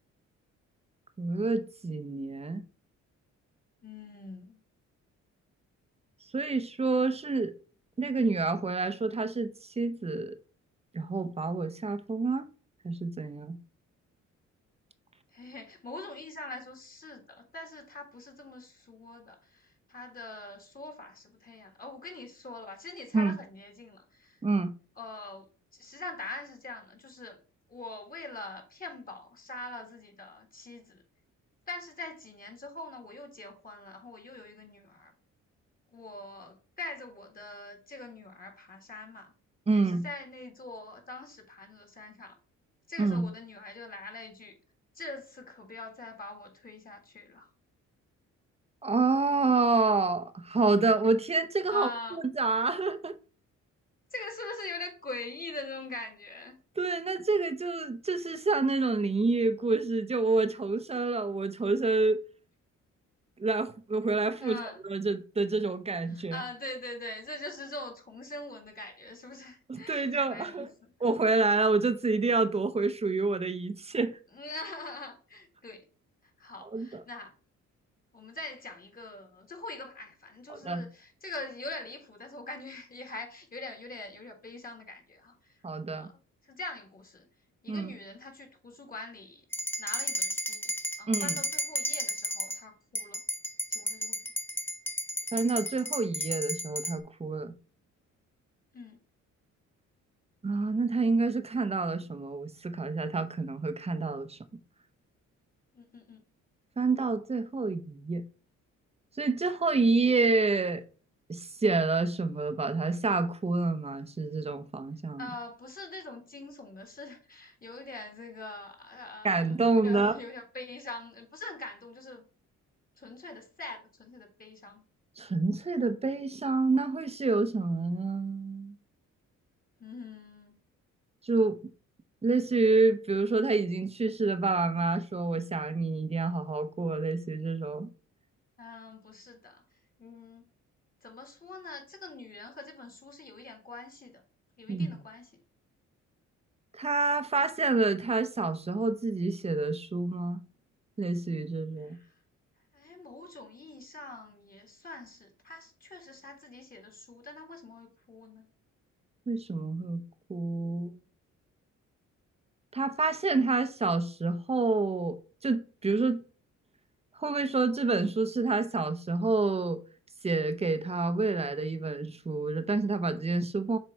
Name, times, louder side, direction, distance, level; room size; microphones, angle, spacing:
voice 1, 1.2-2.6 6.3-7.5 8.0-10.3 10.9-12.5 12.8-13.6 23.1-23.3 24.4-24.7 39.7-40.1 43.0-43.3 48.8-53.2 56.8-62.2 63.4-64.6 64.8-66.4 69.7-70.7 71.0-74.2 76.6-77.0 80.5-80.8 85.6-86.1 87.7-87.9 91.1-91.3 95.3-97.5 100.4-104.4 106.8-108.2 109.2-110.8 111.3-115.3 119.2-120.2 125.2-128.7 131.2-131.6 132.2-137.9 144.7-145.0 146.7-150.4 151.0-152.0 159.3-160.0 160.3-161.0 162.7-165.2 165.4-166.2 167.2-169.8 170.2-173.8, right 3 dB, 20° right, 0.7 m, -28 dB
voice 2, 3.8-4.6 15.3-24.4 25.0-25.5 25.7-27.4 27.7-31.0 31.7-35.1 35.9-39.3 39.7-42.4 42.9-44.5 44.9-47.5 51.7-52.2 54.1-56.6 64.4-64.8 66.1-70.9 74.3-75.8 76.4-77.3 78.1-85.5 85.9-86.1 86.4-87.3 87.6-89.4 89.8-90.7 91.0-93.2 93.7-94.2 98.7-99.0 105.7-106.2 115.2-122.2 123.0-124.8 129.8-130.5 138.6-139.6 140.0-140.4 141.0-144.2 144.6-145.3 151.8-152.1 152.7-158.5, left 2 dB, 30° left, 1.6 m, -43 dB
sound 1, 89.5-92.6 92.9-96.9, equal, 10° left, 0.8 m, -33 dB
7.2 x 3.3 x 4.5 m
cardioid pair, 90°, 30 cm